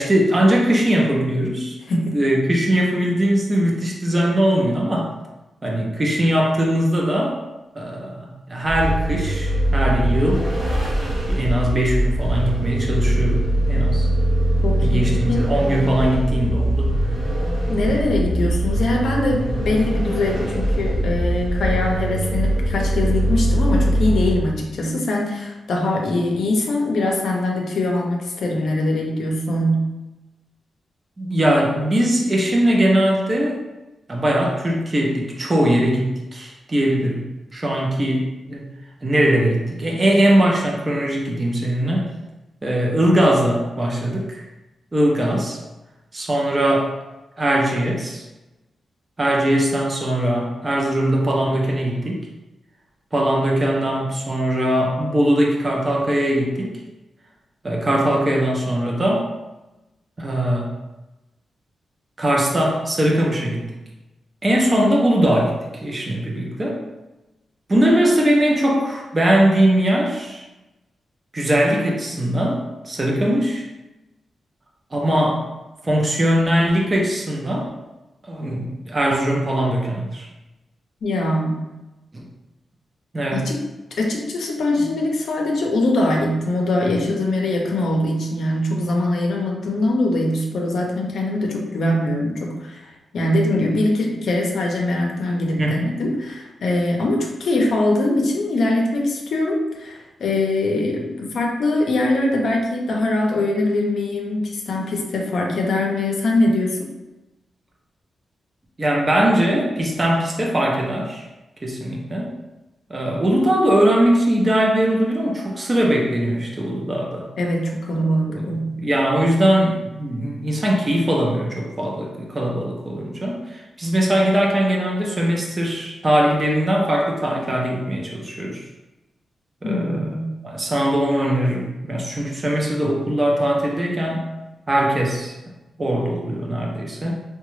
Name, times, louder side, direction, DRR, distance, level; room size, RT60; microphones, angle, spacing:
voice 1, 0.0-5.1 5.6-7.4 7.8-10.5 11.3-14.1 14.8-16.9 31.2-33.6 34.1-37.2 37.5-38.7 39.0-42.1 42.6-44.4 44.9-45.6 46.1-47.0 47.4-48.2 49.2-52.2 53.1-56.8 57.6-59.3 60.2-60.7 62.2-63.8 64.4-66.8 67.7-70.4 71.3-73.7 74.9-75.4 75.8-77.7 78.2-80.3 82.1-82.3 83.1-83.4 95.6-96.0 108.8-111.3 111.6-112.3 112.9-117.3 118.3-118.5 118.8-128.6 129.6-130.1 130.4-134.3 134.7-135.3 135.8-137.1, right 1 dB, 25° right, -1 dB, 0.5 m, -20 dB
voice 2, 1.9-2.2 14.6-15.5 17.7-29.8 81.0-81.6 83.3-83.6 84.0-106.8 117.4-118.7 129.6-130.3, left 1 dB, 70° left, 0 dB, 0.6 m, -22 dB
Vehicle, 8.7-24.6, right 1 dB, 55° right, 0.9 m, -21 dB
3.8 x 2.2 x 3.0 m, 1.0 s
wide cardioid pair, 140°, 0 cm